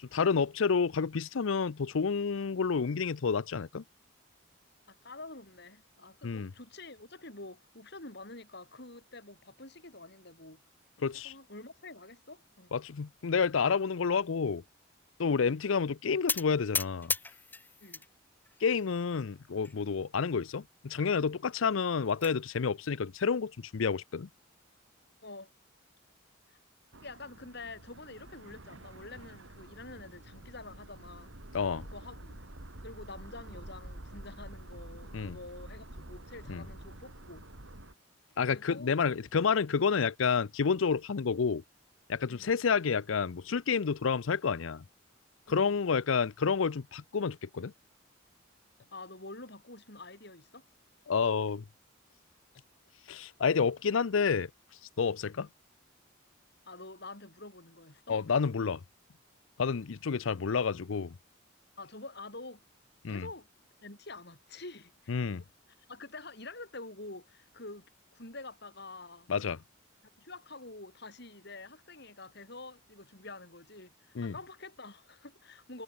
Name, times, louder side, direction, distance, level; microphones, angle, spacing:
voice 1, 0.1-3.8 6.2-6.5 11.0-11.3 12.7-14.6 15.2-17.1 18.6-24.3 31.5-31.9 35.1-35.4 36.5-36.6 38.4-41.6 42.1-44.8 45.5-47.7 51.1-51.6 53.1-54.5 55.0-55.5 58.1-58.8 59.6-61.2 63.0-63.3 65.1-65.4 69.3-69.6 74.2-74.3, left 5 dB, 80° left, 0.5 m, -29 dB
voice 2, 4.9-10.6 11.2-12.7 15.4-15.6 17.8-18.0 25.2-25.5 26.5-26.6 27.0-31.3 31.8-32.4 32.8-37.5 38.4-38.9 42.3-42.5 45.5-45.8 48.9-50.7 56.6-58.2 61.8-62.6 63.1-63.5 63.8-65.1 65.9-69.3 70.2-75.8, left 2 dB, 55° left, 6.1 m, -47 dB
sound 1, 16.3-18.1 18.4-19.1 19.6-19.7 20.0-20.1 20.5-20.6 21.7-22.3, left 4 dB, 10° left, 0.7 m, -35 dB
sound 2, 26.9-37.9, right 1 dB, 75° right, 3.3 m, -48 dB
head